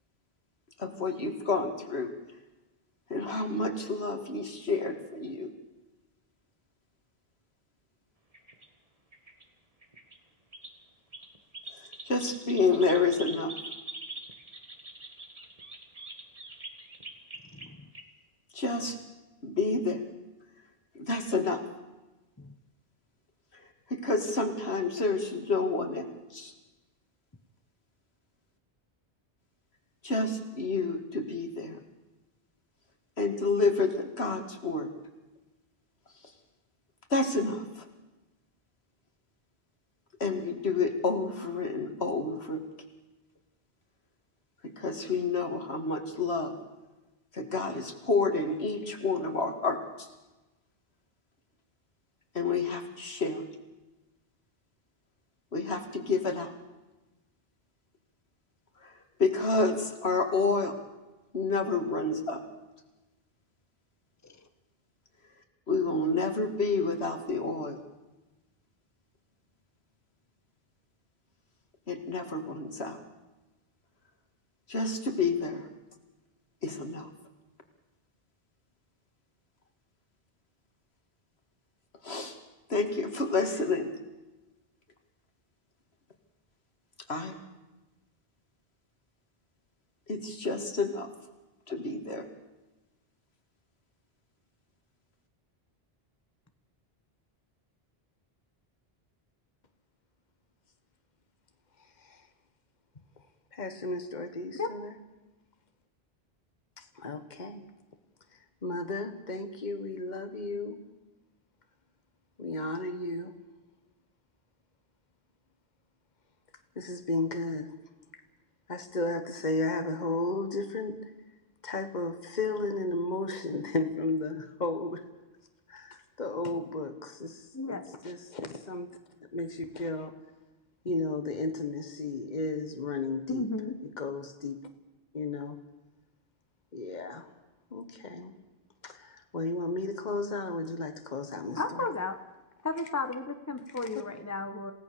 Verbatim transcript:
of what you've gone through and how much love He shared for you. Just being there is enough. Just be there. That's enough. Because sometimes there's no one else. Just you to be there and deliver God's word. That's enough. And we do it over and over again because we know how much love that God has poured in each one of our hearts. And we have to share it. We have to give it out. Because our oil never runs out. We will never be without the oil. It never runs out. Just to be there is enough. Thank you for listening. I, it's just enough to be there. Pastor Miss Dorothy, you still there? Okay. Mother, thank you. We love you. We honor you. This has been good. I still have to say I have a whole different type of feeling and emotion than from the old, the old books. It's, it's just it's something that makes you feel, you know, the intimacy is running deep. Mm-hmm. It goes deep, you know. Yeah. Okay. Well, you want me to close out, or would you like to close out, Miz I'll Dorothy? Close out. Heavenly Father, we lift Him for you right now, Lord.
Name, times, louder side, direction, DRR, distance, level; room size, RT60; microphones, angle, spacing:
voice 1, 0.8-2.1 3.1-5.5 12.1-13.5 18.5-19.0 19.4-20.0 20.9-21.6 23.9-26.0 26.3-26.5 30.0-31.8 33.2-34.9 37.1-37.8 40.2-42.6 44.8-46.5 47.3-50.1 52.3-53.4 55.5-56.5 58.8-58.9 59.2-60.7 61.3-62.4 65.7-67.8 71.9-73.0 74.7-75.6 76.6-77.1 82.0-82.3 82.7-83.9 87.1-87.3 90.1-91.1 91.7-92.2, left 3 dB, 80° left, 5 dB, 2.6 m, -29 dB
sound 1, 8.3-8.7 9.1-9.4 9.8-10.2 10.5-10.7 11.1-17.7 17.9-18.0, right 2 dB, 35° right, 2.0 m, -44 dB
voice 2, 17.5-17.9 22.4-22.5 64.2-64.4 104.5-104.7 127.5-127.8 133.3-133.8 141.6-142.2 142.6-144.7, left 3 dB, 15° left, 8 dB, 1.2 m, -34 dB
voice 3, 103.5-104.9 107.0-107.6 108.6-110.8 112.4-113.3 116.8-117.7 118.7-121.0 121.6-125.0 125.7-127.4 127.7-127.8 128.0-128.9 129.3-130.1 130.8-133.4 134.0-134.6 135.1-135.5 136.7-137.3 137.7-138.3 138.8-141.8, left 2 dB, 45° left, 7 dB, 1.6 m, -33 dB
28.0 x 17.5 x 6.9 m, 1.1 s
omnidirectional pair, 1.1 m